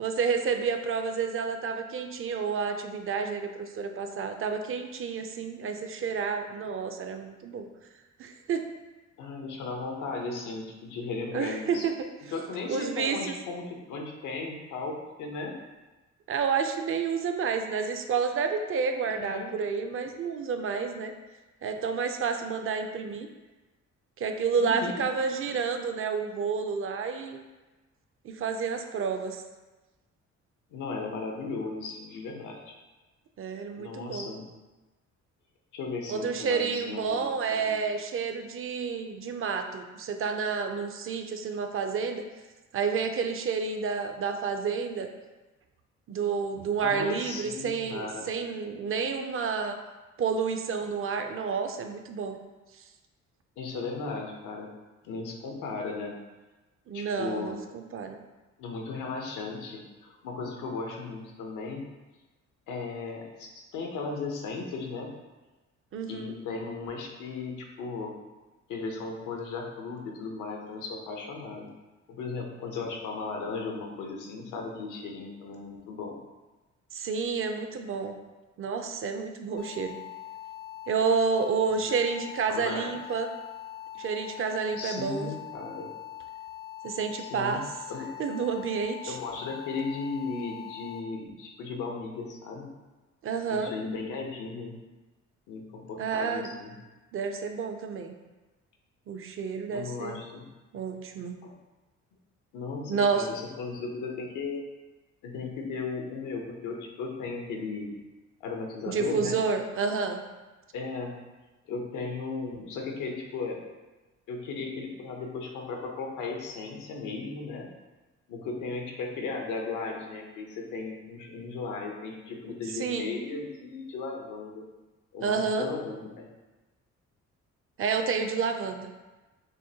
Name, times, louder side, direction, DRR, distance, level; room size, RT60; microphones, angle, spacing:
voice 1, 0.0-7.7 8.2-8.6 11.3-11.9 12.7-13.3 16.3-21.1 21.6-23.3 24.2-27.4 28.2-29.4 33.4-34.3 36.1-42.2 42.7-45.1 46.1-49.8 50.2-52.4 56.9-58.2 65.9-66.3 76.9-78.2 78.6-80.0 80.9-83.3 84.0-85.3 86.8-87.7 88.2-89.2 93.2-93.7 96.0-96.5 97.1-98.1 99.1-100.2 100.7-101.3 102.9-103.3 108.9-110.2 122.7-123.1 125.2-125.7 127.8-128.9, right 5 dB, 45° right, 6 dB, 0.4 m, -30 dB
voice 2, 9.2-11.9 12.3-15.5 19.0-19.5 24.6-25.1 30.7-32.7 33.8-34.5 35.7-37.7 46.8-48.3 53.6-54.7 55.0-56.1 56.9-57.6 58.6-61.8 62.7-65.1 66.1-68.1 68.7-71.7 72.1-76.2 82.5-82.9 84.8-85.9 87.2-87.6 87.9-88.1 89.1-92.7 93.5-94.8 95.5-96.8 99.7-100.5 101.4-101.5 102.5-104.6 105.2-108.0 108.4-109.4 110.7-111.2 111.7-113.6 114.3-117.7 118.3-124.6 125.1-126.3, left 4 dB, 85° left, 2 dB, 0.7 m, -36 dB
sound 1, 79.6-91.0, left 12 dB, 35° left, 0.4 m, -42 dB
6.3 x 2.1 x 2.8 m, 1.2 s
cardioid pair, 90°, 30 cm